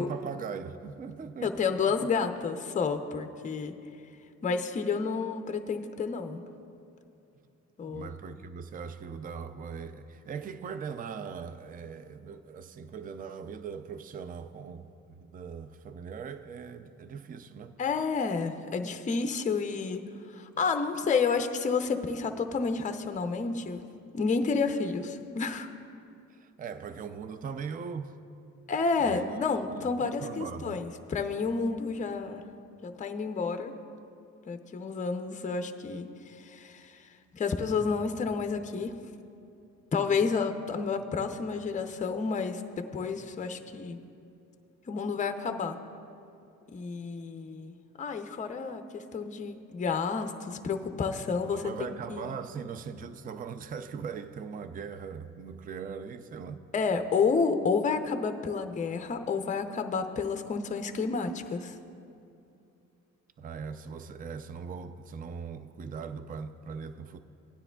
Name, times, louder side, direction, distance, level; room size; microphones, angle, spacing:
voice 1, 0.0-1.7 2.0-2.1 7.9-17.8 26.3-28.2 29.0-29.4 29.7-30.8 51.4-56.6 63.4-67.2, right 6 dB, 30° right, 0.4 m, -40 dB
voice 2, 1.4-3.7 4.4-6.4 7.8-8.1 17.8-20.0 20.3-23.8 24.1-25.7 28.7-32.4 32.8-33.7 34.5-36.1 36.5-37.0 37.3-38.9 39.9-44.0 44.9-45.8 46.7-47.7 48.0-51.7 52.1-52.3 56.7-61.8, left 5 dB, 25° left, 0.5 m, -30 dB
16.5 x 9.7 x 2.3 m
cardioid pair, 90°, 30 cm